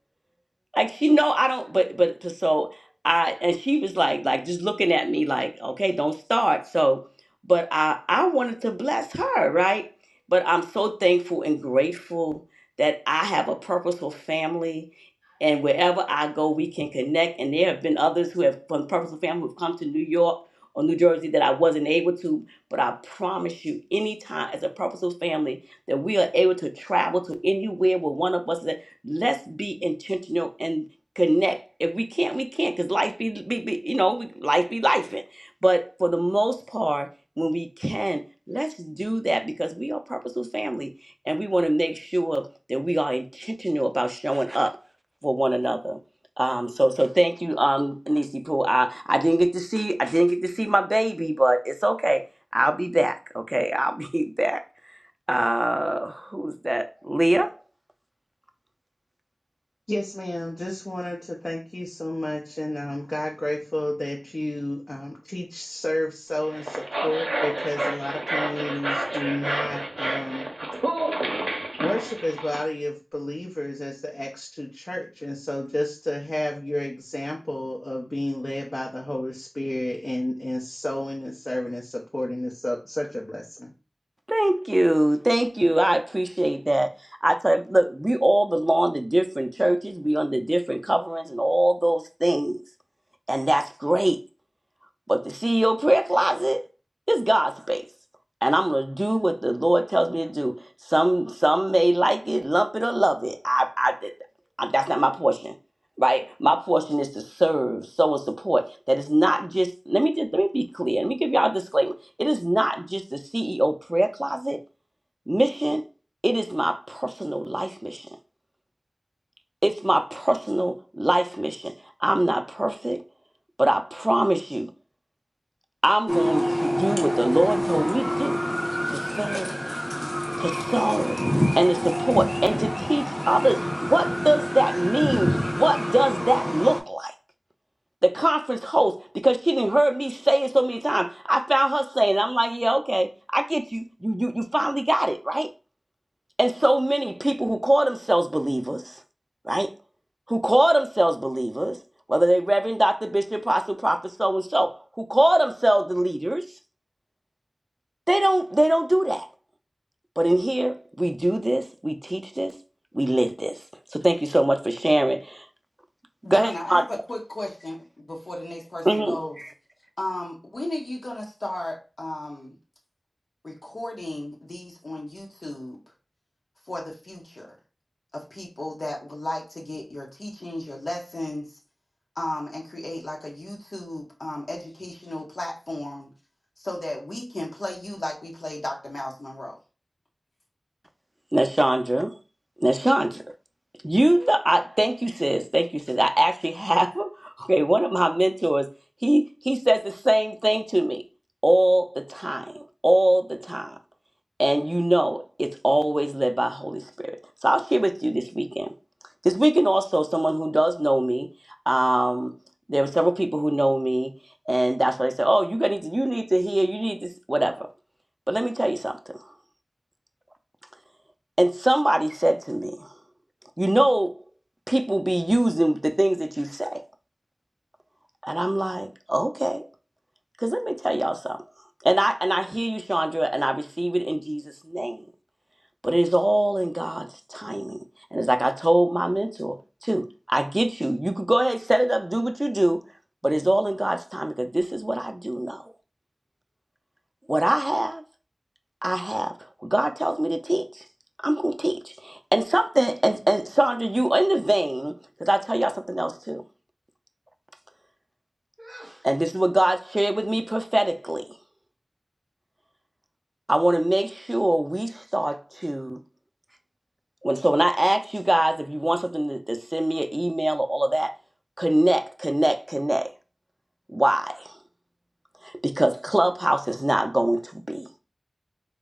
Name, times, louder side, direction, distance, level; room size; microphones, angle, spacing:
voice 1, 0.7-7.0 7.5-9.9 10.3-12.4 12.8-14.8 15.4-20.4 20.7-22.4 22.7-25.6 25.9-28.8 29.0-30.9 31.2-37.1 37.4-40.9 41.3-44.8 45.2-46.0 46.4-52.2 52.5-54.6 55.3-57.5 84.3-86.9 87.2-92.6 93.3-94.2 95.1-96.6 97.1-97.9 98.4-104.1 104.6-105.6 106.0-114.6 115.3-115.9 116.2-118.1 119.6-121.8 122.0-123.0 123.6-124.7 125.8-128.4 128.9-129.8 130.4-131.2 131.6-137.1 138.0-145.5 146.4-149.0 149.4-149.7 150.3-151.8 152.1-156.5 158.1-159.3 160.2-162.6 162.9-163.6 163.9-165.5 166.3-166.8 168.9-169.2 191.3-192.2 192.6-193.2 193.8-198.7 199.0-201.0 201.4-203.8 204.4-208.8 209.2-211.3 211.7-212.3 212.7-214.1 214.5-217.7 218.3-219.2 221.4-222.9 223.6-224.2 224.7-226.9 228.2-229.7 230.4-231.4 231.8-235.1 235.8-237.8 238.1-242.9 243.2-245.6 247.3-248.0 248.8-250.8 251.2-256.4 258.6-261.3 263.5-266.0 267.2-271.1 271.6-273.1 273.9-274.5 275.4-277.9, right 1 dB, 30° right, 0.4 m, -23 dB
voice 2, 59.9-70.5 71.8-83.7, left 1 dB, 55° left, 0.6 m, -31 dB
sound 1, 66.4-72.6, right 1 dB, 85° right, 0.6 m, -29 dB
sound 2, 126.1-136.8, equal, 15° left, 0.7 m, -27 dB
voice 3, 166.2-169.4 170.0-172.6 173.4-175.8 176.7-177.6 178.1-181.6 182.1-186.1 186.6-189.6, left 1 dB, 90° left, 0.8 m, -34 dB
3.9 x 2.0 x 3.5 m
wide cardioid pair, 50°, 0 cm